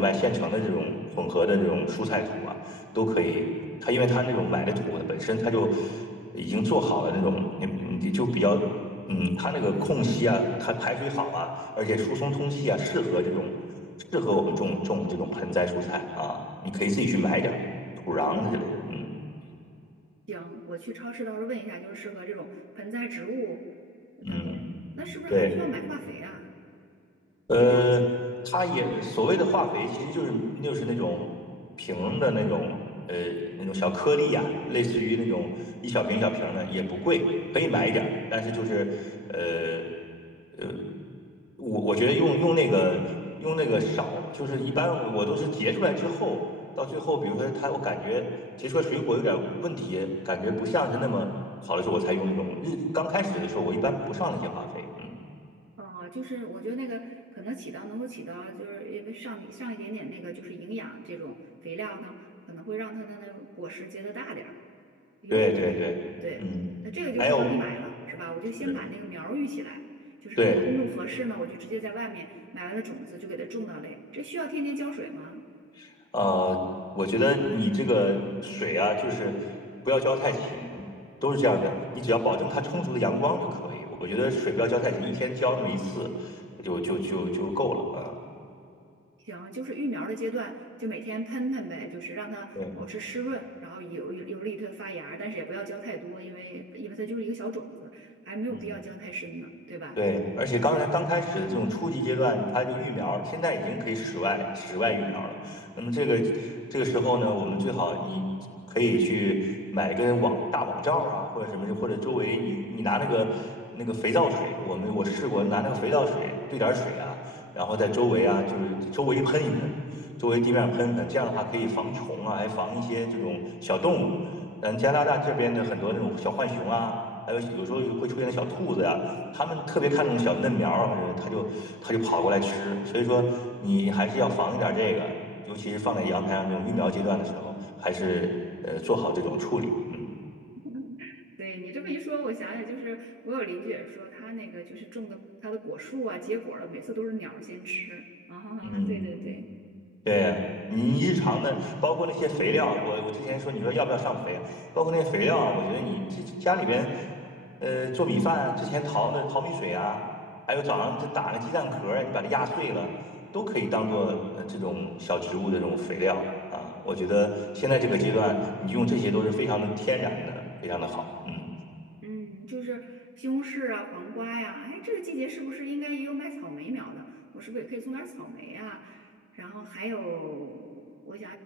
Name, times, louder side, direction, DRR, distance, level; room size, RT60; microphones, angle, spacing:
voice 1, 0.0-3.5 3.8-6.0 6.3-8.7 9.1-13.5 14.1-17.6 18.1-19.1 24.2-24.6 25.3-25.5 27.5-28.0 28.4-31.3 31.8-32.8 33.1-35.5 35.8-37.2 37.5-39.9 40.5-40.9 41.6-43.0 43.4-46.4 46.8-48.3 48.6-51.3 51.6-55.2 65.3-65.9 66.4-66.7 67.2-67.5 68.6-68.7 70.4-70.6 75.8-75.9 76.1-76.6 76.9-79.4 79.8-80.9 81.2-88.1 92.6-92.7 100.0-108.3 108.7-117.2 117.6-119.7 120.2-124.2 124.6-126.9 127.3-129.0 129.3-135.2 135.5-137.5 137.8-138.3 138.6-140.1 148.6-148.9 150.1-150.4 150.7-154.4 154.7-156.9 157.6-160.0 160.5-162.9 163.3-166.2 166.5-171.5, left 1 dB, 25° left, 1 dB, 3.1 m, -27 dB
voice 2, 20.3-23.6 24.2-24.7 25.0-26.5 27.5-27.8 55.8-61.4 61.6-62.2 62.5-64.6 65.2-65.6 66.2-66.4 66.8-69.8 70.2-75.4 89.2-100.0 140.6-149.5 172.0-181.3, right 2 dB, 70° right, 1 dB, 2.3 m, -35 dB
28.0 x 17.0 x 9.8 m, 2.4 s
head